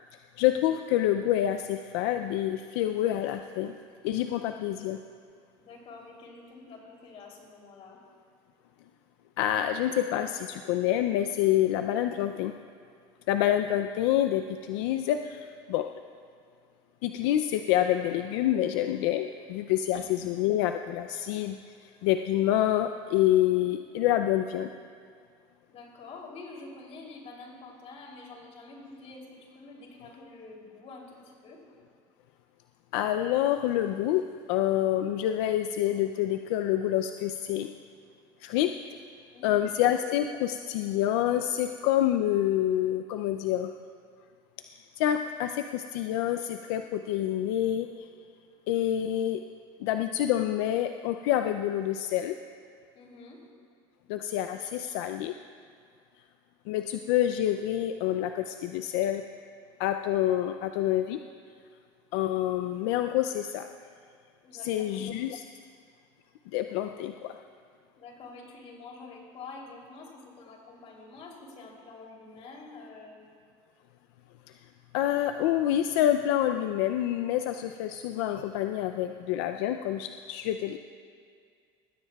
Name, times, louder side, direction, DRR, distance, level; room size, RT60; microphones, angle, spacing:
voice 1, 0.4-3.8 4.0-5.0 9.4-12.5 13.3-15.8 17.0-24.7 32.9-37.7 38.4-38.7 39.4-43.7 45.0-47.9 48.7-49.4 49.8-52.4 54.1-55.3 56.7-59.2 59.8-61.2 62.1-63.7 64.5-65.4 66.5-67.4 74.9-80.8, left 12 dB, 85° left, 7 dB, 0.4 m, -27 dB
voice 2, 5.6-8.0 19.9-20.3 25.7-31.6 39.3-39.7 52.9-53.4 64.4-65.0 68.0-73.2, left 3 dB, 50° left, 0 dB, 3.1 m, -47 dB
20.5 x 14.5 x 2.3 m, 2.2 s
supercardioid pair, 115°, 13 cm